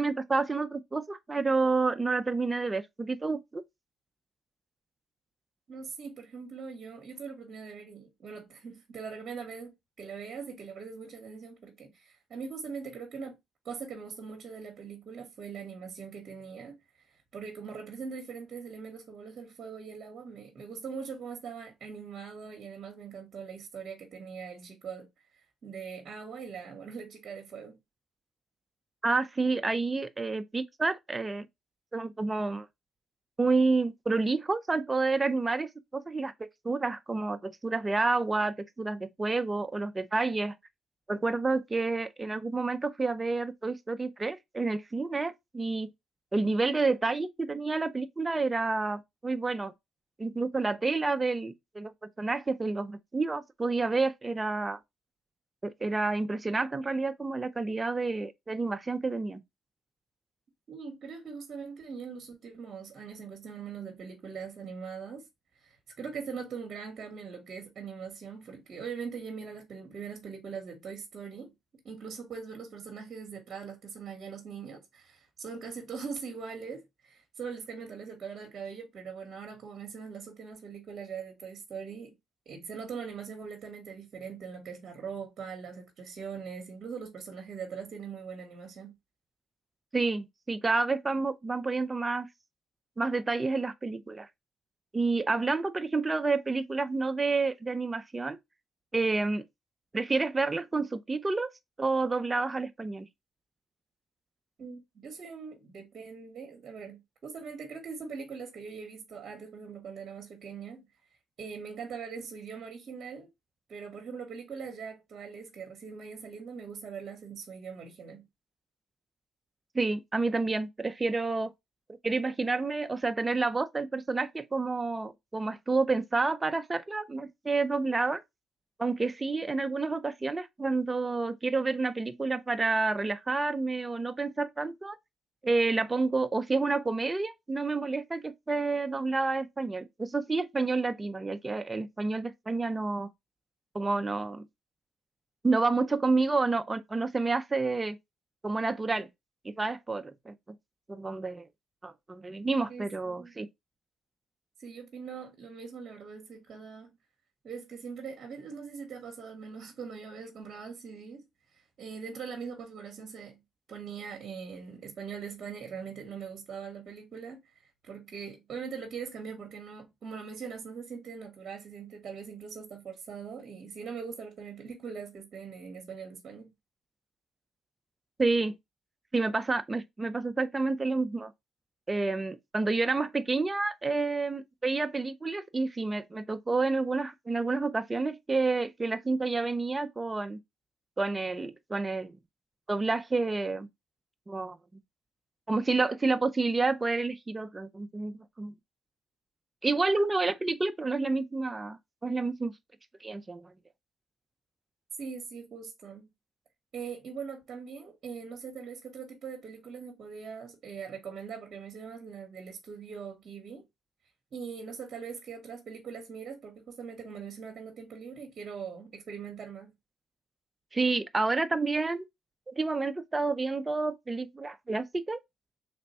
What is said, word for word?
mientras estaba haciendo otras cosas, pero no la terminé de ver. ¿Por qué te gustó? No, sí, por ejemplo, yo, yo tuve la oportunidad de ver y, bueno, te, te la recomiendo a ver que la veas y que le prestes mucha atención porque a mí justamente creo que una cosa que me gustó mucho de la película fue la animación que tenía, porque como representa diferentes elementos como lo es el fuego y el agua, me, me gustó mucho cómo estaba animado y además me encantó la historia que tenía el chico de agua y la, bueno, la chica de fuego. Ah, sí, ahí eh, Pixar eh, son como muy prolijos al poder animar esas cosas y las texturas, como texturas de agua, texturas de fuego o los detalles. Recuerdo que en algún momento fui a ver Toy Story tres en el cine y el nivel de detalles que tenía la película era muy bueno. Incluso la tela del- de los personajes, de los vestidos, se podía ver, era, era impresionante en realidad como la calidad de, de animación que tenían. Y creo que justamente ya en los últimos años, en cuestión al menos de películas animadas, creo que se nota un gran cambio en lo que es animación, porque obviamente ya mira las pel- primeras películas de Toy Story, incluso puedes ver los personajes detrás, las que son allá los niños, son casi todos iguales, solo les cambia tal vez el color del cabello, pero bueno, ahora como mencionas las últimas películas ya de Toy Story, eh, se nota una animación completamente diferente en lo que es la ropa, las expresiones, incluso los personajes de atrás tienen muy buena animación. Sí, sí, cada vez van, mo- van poniendo más, más detalles en las películas. Y hablando, por ejemplo, de películas no de, de animación, em, ¿prefieres verlas con subtítulos o dobladas al español? Mm, Yo soy un... Depende. A ver, justamente creo que son películas que yo ya he visto antes, por ejemplo, cuando era más pequeña. Eh, me encanta ver en su idioma original, pero por ejemplo, películas ya actuales que recién vayan saliendo, me gusta verlas en su idioma original. Sí, a mí también. Prefiero, prefiero imaginarme, o sea, tener la voz del personaje como, como estuvo pensada para hacerla, más que doblada. Aunque sí, en algunas ocasiones, cuando quiero ver una película para relajarme o no pensar tanto, eh, la pongo, o si es una comedia, no me molesta que esté doblada a español. Eso sí, español latino, ya que el español de España no, como no, no va mucho conmigo o no, o, o no se me hace como natural. Quizás es por, es por por donde, no, donde vivimos, Sí, pero sí. sí. Sí, yo opino lo mismo, la verdad es que cada vez que siempre, a veces no sé si te ha pasado al menos cuando yo a veces compraba C Ds, eh, dentro de la misma configuración se ponía en español de España y realmente no me gustaba la película porque obviamente lo quieres cambiar porque no, como lo mencionas, no se siente natural, se siente tal vez incluso hasta forzado y sí, no me gusta ver también películas que estén en español de España. Sí, sí, me pasa, me, me pasa exactamente lo mismo. Em, cuando yo era más pequeña, em, veía películas y sí, me, me tocó en algunas, en algunas ocasiones que, que la cinta ya venía con, con el, con el doblaje, como, como si, lo, si la posibilidad de poder elegir otro. Entonces, es como- igual uno ve las películas, pero no es la misma, no es la misma experiencia en realidad. Sí, sí, justo. Eh, y bueno, también, eh, no sé, tal vez qué otro tipo de películas me podías eh, recomendar, porque mencionabas las del estudio Ghibli. Y no sé, tal vez qué otras películas miras, porque justamente como mencionaba, tengo tiempo libre y quiero experimentar más. Sí, ahora también, últimamente he estado viendo películas clásicas.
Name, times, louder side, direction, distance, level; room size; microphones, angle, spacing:
voice 1, 0.0-3.6 29.0-31.5 31.9-32.7 33.4-40.5 41.1-45.9 46.3-49.7 50.2-51.9 52.2-54.8 55.6-59.4 89.9-92.3 93.0-94.3 94.9-98.4 98.9-99.4 99.9-101.5 101.8-103.1 119.7-121.5 122.0-128.2 128.8-135.0 135.4-143.1 143.7-144.4 145.4-148.0 148.4-149.1 149.4-150.3 150.9-151.5 151.8-153.5 178.2-178.6 179.1-181.3 181.9-190.4 191.0-192.2 192.7-193.7 194.3-194.6 195.5-198.5 199.6-202.5 203.0-203.5 220.7-222.0 222.5-225.2, right 3 dB, 25° right, 0.4 m, -29 dB
voice 2, 5.7-13.4 13.6-16.8 17.3-25.1 25.6-27.8 60.7-65.2 65.6-71.5 71.8-82.1 82.5-88.9 104.6-110.9 111.4-113.3 113.7-118.3 152.7-153.3 154.6-156.9 157.4-161.3 161.5-163.4 163.7-167.4 167.8-176.5 205.0-206.1 206.7-213.6 214.3-219.7, right 6 dB, 55° right, 0.9 m, -41 dB
3.4 x 2.1 x 4.1 m
cardioid pair, 90°, 0 cm